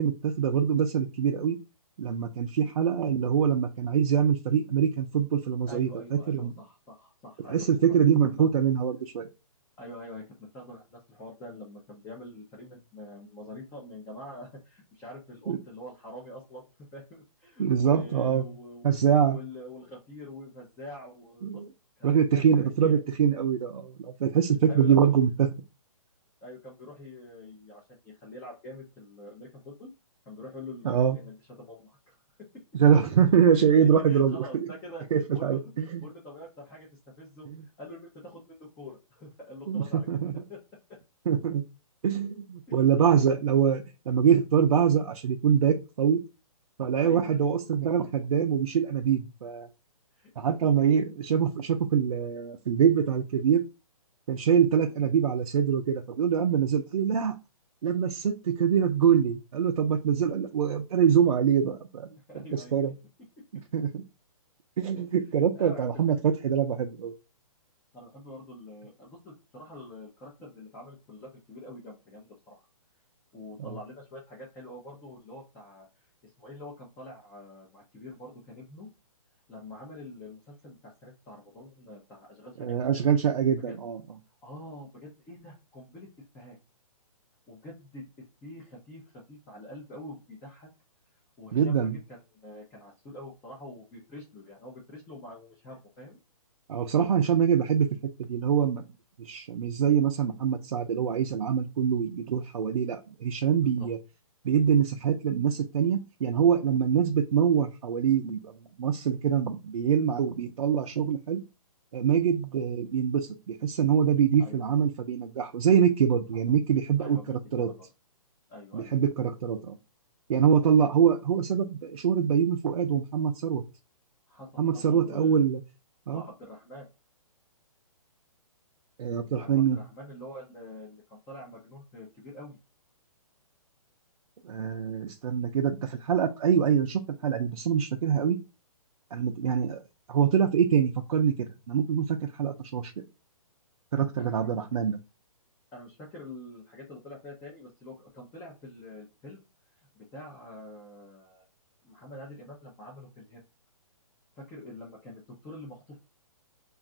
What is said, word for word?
متاخدة برضه مثل كبير أوي، لمّا كان في حلقة اللي هو لمّا كان عايز يعمل فريق American football في المزاريطة، أيوه، أيوه، فاكر أيوه، لمّا صح، صح، صح، باحس أيوه. الفكرة دي منحوتة منها برضه شوية. أيوه، أيوه، هي كانت متاخدة من نفس الحوار ده لمّا كان بيعمل فريق من من مزاريطة من جماعة مش عارف القُط اللي هو الحرامي أصلًا فاهم، و بالضبط آه، و فزّاعة. وال والغفير وفزّاع وبُص الراجل كان كان التخين بيروح الراجل ي التخين أوي ده آه، لو فتحس الفكرة أيوه دي لمّا برضه متاخدة. أيوه كان بيروح ي ي عشان يخلّيه يلعب جامد في الAmerican football كان بيروح يقول له آه. للكابتن أنت شاتم أمك مش هيعيد روح اضربه خلاص ده كده بيقول له بيقول له طب إيه أكتر حاجة تستفزه؟ قال له إن أنت تاخد منه الكورة قال له خلاص على كده. والّا بعزق لو لمّا جه يختار بعزق عشان يكون باك قوي، فلقاه أيوه، واحد أيوه. هو أصلًا اشتغل خدّام وبيشيل أنابيب، ف فحتى لمّا إيه شافه ف شافه في ال في البيت بتاع الكبير، كان شايل تلات أنابيب على صدره كده، فبيقول له: "يا عم نزّلهم." قال له: "لأ، لمّا الست كبيرة تقول لي." قال له: "طب ما تنزّله." قال لأ، وابتدى يزوم عليه بقى، فكانت أيوه، أيوه. تذكرة. الكاركتر أيوه بتاع باحب محمد فتحي ده أنا باحبه أوي. أنا باحب برضه ال بُص بصراحة ال الcharacters اللي اتعملت كلّها في الكبير أوي جامدة، جامدة بصراحة، وطلّع آه. لنا شوية حاجات حلوة، وبرضه اللي هو بتاع اسمه إيه اللي هو كان طالع مع الكبير برضه كان ابنه، لمّا عمل ال المسلسل بتاع السنة دي بتاع رمضان بتاع أشغال شقة آآ جدًا، أشغال شقة جدًا، بجد آه، آه. آه، بجد إيه ده قنبلة إفيهات، وبجد الإفيه خفيف، خفيف على القلب أوي وبيضحّك، وهشام ماجد جدًا. كان كان عسول أوي بصراحة وبيفرش له، يعني هو بيفرش له ومع ومش هَمّه فاهم؟ هو بصراحة هشام ماجد باحب في الحتّة دي، اللي هو م مش مش زي مثلًا محمد سعد اللي هو عايز العمل كلّه بيدور حواليه، لأ، هشام بالضبط. بي بيدّي مساحات للناس التانية، يعني هو لمّا الناس بتنوّر حواليه ويبقى ممثل كده بيلمع وبيطلّع شغل حلو، آآ ماجد بينبسط، بيحس إن هو ده بيضيف أيوه. للعمل فبينجّحه، زي مكي برضه، يعني حصل، مكي بيحب أوي أيوه ميكي كده الكاركترات، برضه، أيوه، أيوه. بيحب الكاركترات آه، يعني هو طلّع هو هو سبب شهرة بيومي فؤاد ومحمد ثروت، حصل، محمد حصل ثروت و أول آه. وعبد الرحمن. آآ عبد عارف الرحمن عبد مين؟ الرحمن اللي هو ال اللي كان طالع مجنون في الكبير أوي. آآ استنى كده، ده في الحلقة أيوه، أيوه، شُفت الحلقة دي، بس أنا مش فاكرها أوي، أنا مت يعني هو طلع في إيه تاني فكّرني كده، أنا ممكن أكون فاكر حلقة طشاش كده، الكاركتر بتاع عبد أنا الرحمن ده. أنا مش فاكر الحاجات اللي طلع فيها تاني، بس اللي هو ك كان طلع في ال الفيلم بتاع محمد عادل إمام لمّا عمله في الهند، فاكر لمّا كان الدكتور اللي مخطوف؟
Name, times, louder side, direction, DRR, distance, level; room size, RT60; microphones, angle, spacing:
voice 1, 0.0-1.6 2.0-6.5 7.5-9.3 15.5-15.6 17.6-18.4 18.8-19.4 21.4-21.6 22.0-25.3 30.8-31.2 32.7-34.4 35.1-36.1 37.5-37.6 39.7-40.3 41.3-41.6 42.0-46.2 46.8-49.7 50.4-53.6 54.3-57.3 57.8-62.1 62.5-62.9 63.7-64.0 64.8-67.1 82.6-84.0 91.5-92.0 96.7-97.9 98.2-98.8 99.2-104.0 104.4-108.5 108.8-111.4 111.9-117.7 118.7-119.8 120.3-123.6 124.6-125.6 126.1-126.2 129.0-129.8 134.4-138.4 139.1-139.8 140.1-141.3 141.7-142.9 143.9-145.0, right 8 dB, 75° right, 3 dB, 0.5 m, -24 dB
voice 2, 5.6-7.7 8.4-8.5 9.8-18.8 19.3-21.6 22.0-23.0 24.7-25.1 26.4-29.9 30.3-32.1 33.5-36.9 37.2-37.5 37.8-40.1 40.5-40.6 42.7-42.8 47.0-47.5 50.1-50.9 62.3-62.7 65.5-66.0 67.9-72.7 73.3-78.9 79.5-82.7 82.9-83.0 83.6-83.8 84.4-86.1 86.3-86.6 87.5-90.7 91.4-96.2 103.8-103.9 114.4-114.6 117.0-117.9 118.5-119.0 120.6-120.8 124.3-125.4 126.1-126.9 129.4-132.6 144.2-144.6 145.7-149.4 149.9-151.4 151.8-153.4 154.4-156.0, left 1 dB, 10° left, -3 dB, 0.4 m, -45 dB
2.5 x 2.3 x 3.6 m, 0.28 s
hypercardioid pair, 155°, 19 cm